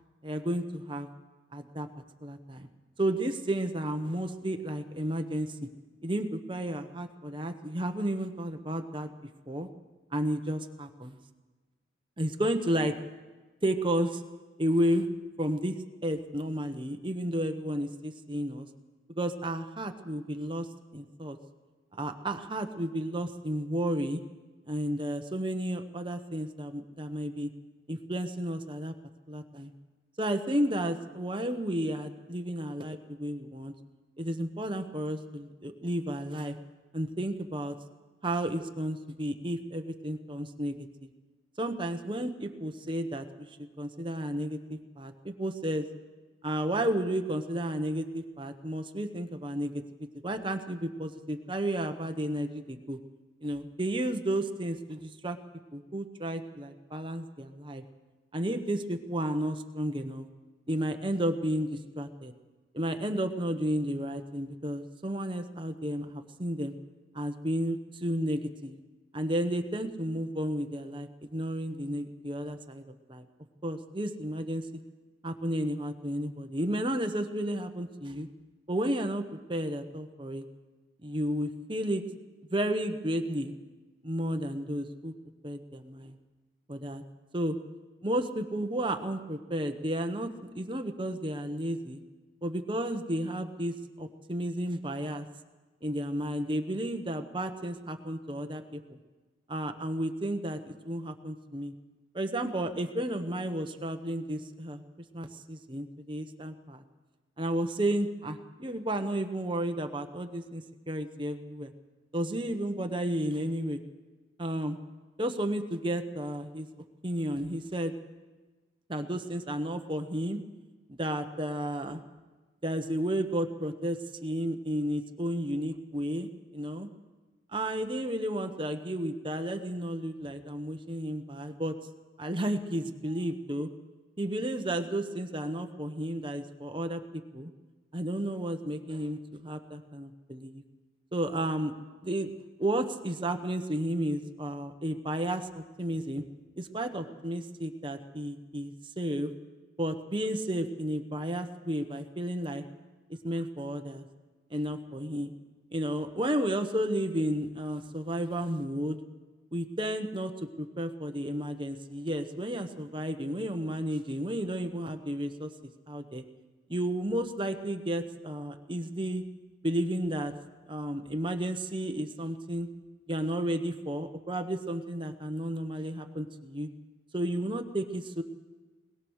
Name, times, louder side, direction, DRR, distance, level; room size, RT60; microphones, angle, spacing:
voice 1, 0.2-1.1 1.5-1.9 2.2-2.7 3.0-5.6 6.0-9.1 9.5-9.7 10.1-11.2 12.2-12.9 13.6-14.2 14.6-15.1 15.4-15.8 16.0-18.7 19.1-20.7 20.9-21.4 21.9-24.2 24.7-27.5 27.9-28.9 29.3-29.7 30.2-33.7 34.2-36.5 36.9-37.7 38.2-41.1 41.6-43.5 43.8-45.9 46.4-49.8 50.2-53.0 53.4-55.4 55.7-57.8 58.3-60.3 60.7-62.3 62.7-66.7 67.1-68.8 69.1-72.8 73.1-73.2 73.6-74.7 75.2-78.3 78.7-79.2 79.5-80.4 81.0-82.0 82.5-83.5 84.0-85.1 85.4-86.2 86.7-87.0 87.3-87.6 88.0-92.0 92.4-95.2 95.8-99.0 99.5-101.7 102.1-104.8 105.1-106.8 107.4-111.7 112.1-113.8 114.4-114.8 115.2-116.7 117.0-117.9 118.9-120.4 120.9-122.0 122.6-126.9 127.5-131.7 132.2-133.7 134.2-137.5 137.9-140.6 141.1-141.7 142.0-142.3 142.6-146.2 146.6-149.3 149.8-152.6 153.2-154.0 154.5-155.3 155.7-159.0 159.5-160.3 160.6-165.5 165.9-166.2 166.7-169.2 169.6-170.3 170.7-172.7 173.1-176.7 177.1-178.2, right 1 dB, 25° right, 6 dB, 1.2 m, -32 dB
22.5 x 20.5 x 6.5 m, 1.3 s
head